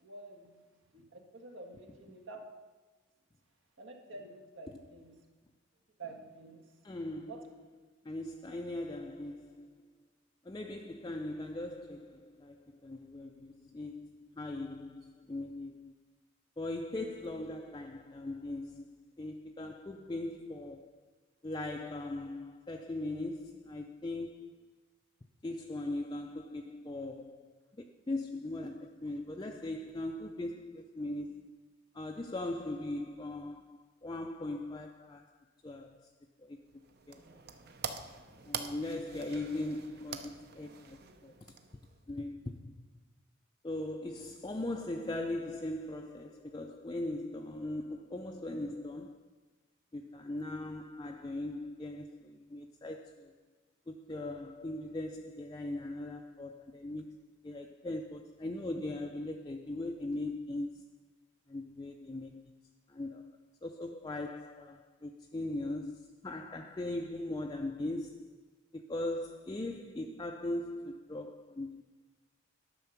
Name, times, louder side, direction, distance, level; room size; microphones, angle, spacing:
voice 1, 0.0-2.4 3.8-5.1 6.0-6.8 7.3-7.4, right 3 dB, 75° right, 1.7 m, -49 dB
voice 2, 6.8-7.6 8.0-9.9 10.4-15.9 16.6-21.0 21.4-24.7 25.4-31.6 31.9-35.4 35.6-36.1 36.4-36.6 37.1-37.2 38.4-41.6 42.1-42.9 43.6-49.2 49.9-53.3 53.9-61.0 61.5-62.5 62.9-68.3 68.7-71.8, left 2 dB, 20° left, 0.4 m, -40 dB
sound 1, 36.6-42.0, right 6 dB, 50° right, 0.7 m, -45 dB
11.0 x 6.8 x 5.8 m
head